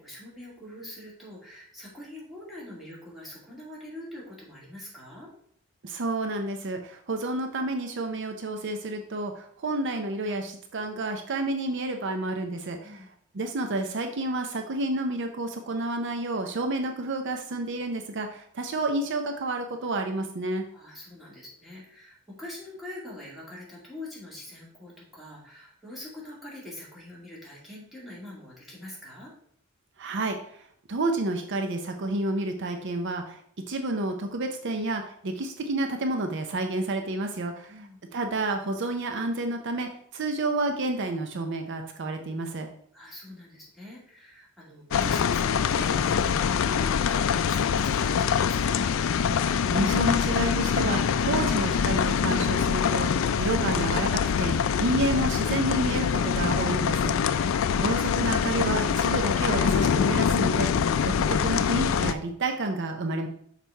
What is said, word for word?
照明を工夫すると作品本来の魅力が損なわれるということもありますか？そうなんです。保存のために照明を調整すると、本来の色や質感が控えめに見える場合もあるんです。ですので、最近は作品の魅力を損なわないよう照明の工夫が進んでいるんですが、多少印象が変わることはありますね。ああ、そうなんですね。昔の絵画が描かれた当時の自然光とか、ろうそくの明かりで作品を見る体験っていうのは今もできますか？はい。当時の光で作品を見る体験は、一部の特別展や歴史的な建物で再現されていますよ。うん。ただ、保存や安全のため、通常は現代の照明が使われています。ああ、そうなんですね。あの、昔の作品と今の絵画の照明の違いっていうのは何ですか？印象の違いとしては、当時の光を鑑賞すると、色が柔らかくて、陰影も自然に見えることが多いんです。ろうそくの明かりは一部だけを優しく照らすので、独特の雰囲気や立体感が生まれ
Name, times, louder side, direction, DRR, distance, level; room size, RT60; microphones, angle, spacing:
voice 1, 0.0-5.3 12.8-13.1 20.7-29.3 37.7-38.0 42.9-48.9, left 1 dB, ahead, -6 dB, 2.2 m, -43 dB
voice 2, 5.8-13.0 13.3-20.6 30.0-30.6 30.9-33.4 33.7-37.7 38.1-42.7 49.7-60.7 61.0-63.3, right 2 dB, 60° right, 5 dB, 0.6 m, -30 dB
sound 1, 44.9-62.1, left 7 dB, 65° left, 0.4 m, -24 dB
6.3 x 4.0 x 4.5 m, 0.65 s
head